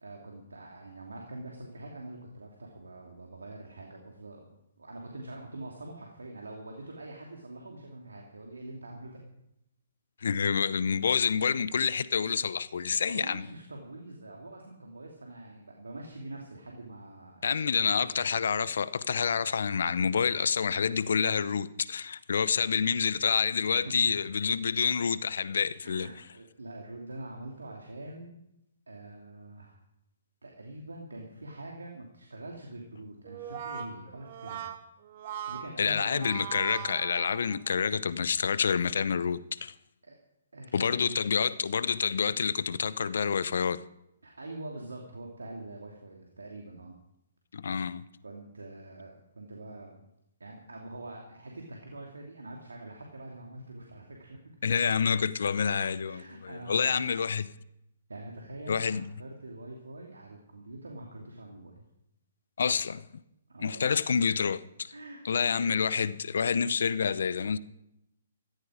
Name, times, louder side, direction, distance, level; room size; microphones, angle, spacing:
voice 1, 0.0-4.5 4.8-9.2 13.1-18.1 23.7-24.2 25.8-28.3 28.9-29.8 30.4-34.6 35.5-36.5 40.0-40.2 40.5-41.3 44.2-46.9 48.2-50.0 50.4-54.4 56.0-57.1 58.1-61.8 63.5-63.9 64.8-65.2, right 2 dB, 85° right, 2.8 m, -44 dB
voice 2, 10.2-13.4 17.4-26.1 35.8-39.7 40.7-43.8 47.5-48.0 54.6-57.4 58.7-59.1 62.6-63.0 63.6-64.9 65.2-67.6, left 6 dB, 65° left, 0.8 m, -28 dB
Brass instrument, 33.2-37.8, right 9 dB, 45° right, 2.0 m, -40 dB
16.5 x 13.5 x 5.0 m
hypercardioid pair, 135°, 0 cm